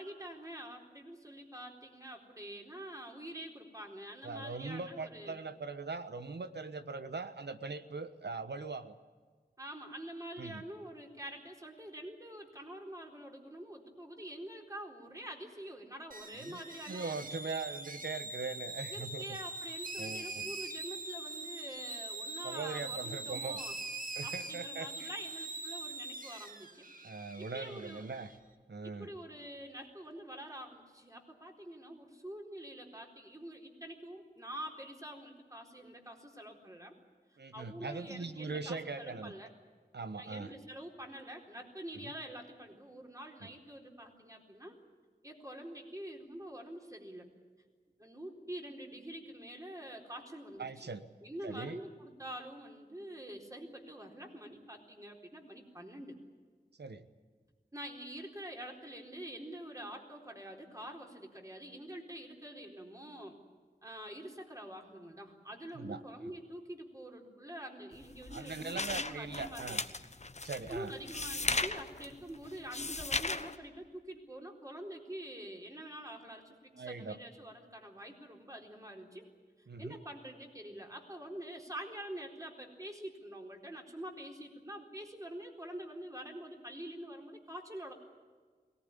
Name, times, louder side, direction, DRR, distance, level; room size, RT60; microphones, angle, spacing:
voice 1, 0.0-5.4 9.6-17.2 18.9-23.8 24.2-26.8 27.5-28.1 29.0-36.9 37.5-39.5 40.2-44.8 45.2-47.3 48.0-50.9 51.2-56.2 57.7-63.4 63.8-69.8 70.7-79.2 79.8-87.9, right 1 dB, 20° right, 2 dB, 4.2 m, -46 dB
voice 2, 4.2-8.9 10.4-10.6 16.4-19.4 20.0-20.5 22.4-23.6 24.1-25.1 27.0-28.3 28.7-29.1 37.4-39.3 39.9-40.5 42.0-42.1 43.4-43.5 50.6-51.0 51.4-51.8 56.8-57.0 65.7-66.0 68.3-69.8 70.4-70.9 76.7-77.2 79.7-80.0, right 4 dB, 80° right, 10 dB, 1.2 m, -41 dB
kettle short, 16.1-28.4, right 2 dB, 55° right, 2.1 m, -43 dB
sound 1, 67.9-73.6, left 3 dB, 40° left, 1.1 m, -37 dB
22.0 x 18.0 x 9.9 m, 1.5 s
wide cardioid pair, 60°, 17 cm